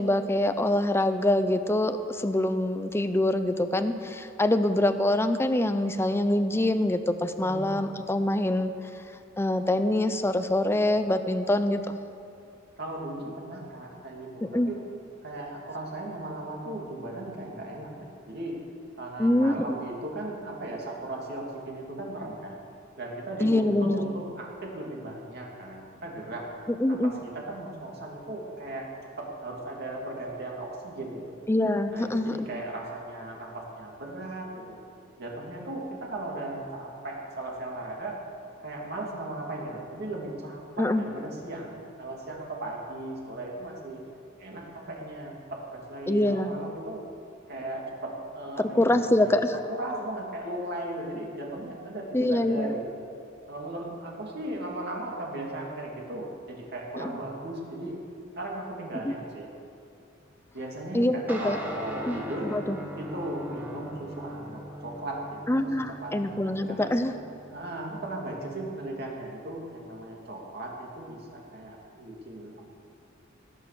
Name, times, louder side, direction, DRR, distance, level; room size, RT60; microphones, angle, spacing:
voice 1, 0.0-8.7 9.4-12.0 14.4-14.7 19.2-19.6 23.4-24.1 26.8-27.1 31.5-32.5 40.8-41.0 46.1-46.5 48.6-49.5 52.1-52.7 57.0-57.1 59.0-59.1 60.9-61.6 62.0-62.2 62.5-62.8 65.5-67.1, left 1 dB, 10° left, 9 dB, 0.6 m, -25 dB
voice 2, 7.4-7.9 12.8-14.8 15.2-18.6 19.0-22.6 23.0-26.5 26.9-31.4 31.9-34.8 35.2-38.2 38.6-44.0 44.4-47.0 47.5-52.9 53.5-58.0 58.4-59.5 60.5-62.5 63.0-66.9 67.5-72.6, right 1 dB, 55° right, -2 dB, 2.6 m, -37 dB
Guitar, 61.3-69.0, equal, 10° right, 1.5 m, -41 dB
17.5 x 9.2 x 6.8 m, 2.5 s
head